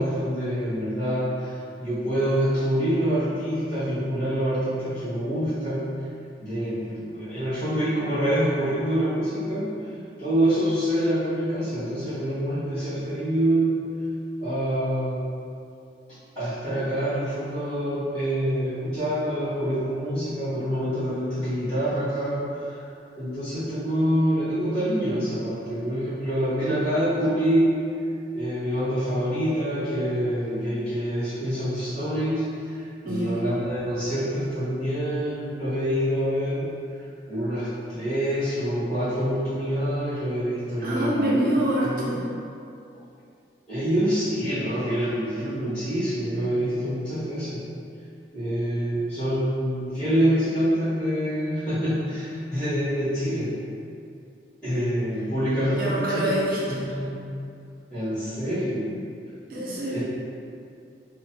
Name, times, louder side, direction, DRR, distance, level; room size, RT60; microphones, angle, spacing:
voice 1, 0.0-5.9 6.4-9.7 10.2-13.9 14.4-15.2 16.3-22.8 23.1-27.8 28.3-36.7 37.3-41.4 41.8-42.1 43.7-47.6 48.3-53.5 54.6-56.4 56.7-57.3 57.9-58.9 59.9-60.0, equal, 10° left, -20 dB, 1.5 m, -26 dB
voice 2, 33.0-33.4 40.8-42.2 55.7-56.9 59.5-60.0, right 1 dB, 50° right, -6 dB, 0.6 m, -26 dB
3.1 x 2.0 x 2.9 m, 2.5 s
head